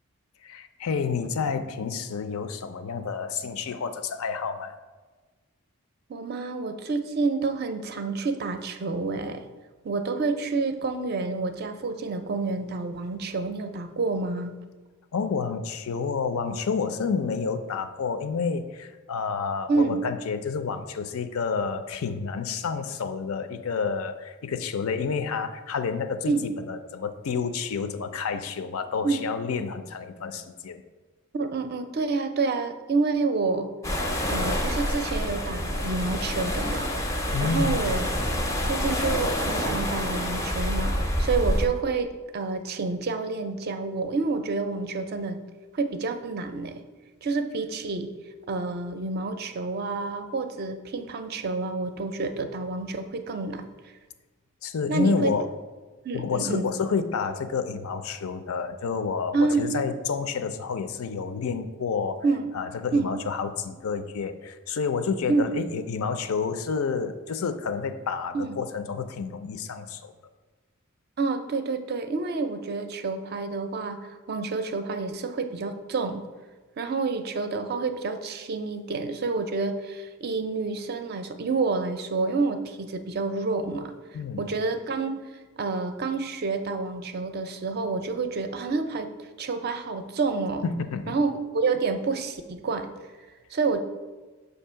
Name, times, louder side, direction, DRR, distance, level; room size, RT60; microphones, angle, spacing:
voice 1, 0.4-4.8 15.1-26.3 26.7-30.8 37.3-37.8 54.6-55.5 56.1-62.2 62.5-70.1 84.1-84.5 90.6-91.1, left 5 dB, 75° left, 10 dB, 0.5 m, -29 dB
voice 2, 6.1-9.5 9.8-14.5 19.7-20.0 26.3-26.5 29.0-29.3 31.3-33.7 34.3-36.9 37.4-38.1 38.7-45.4 45.7-46.8 47.2-48.1 48.5-53.6 54.9-55.3 56.0-56.7 59.3-59.8 62.2-62.5 62.9-63.1 65.3-65.5 68.3-68.6 71.2-76.2 76.8-83.9 84.4-85.2 85.6-90.7 91.1-92.9 93.5-93.8, right 4 dB, 45° right, 8 dB, 0.4 m, -28 dB
sound 1, 33.8-41.7, equal, 15° left, 0.4 m, -27 dB
6.7 x 2.7 x 5.5 m, 1.3 s
head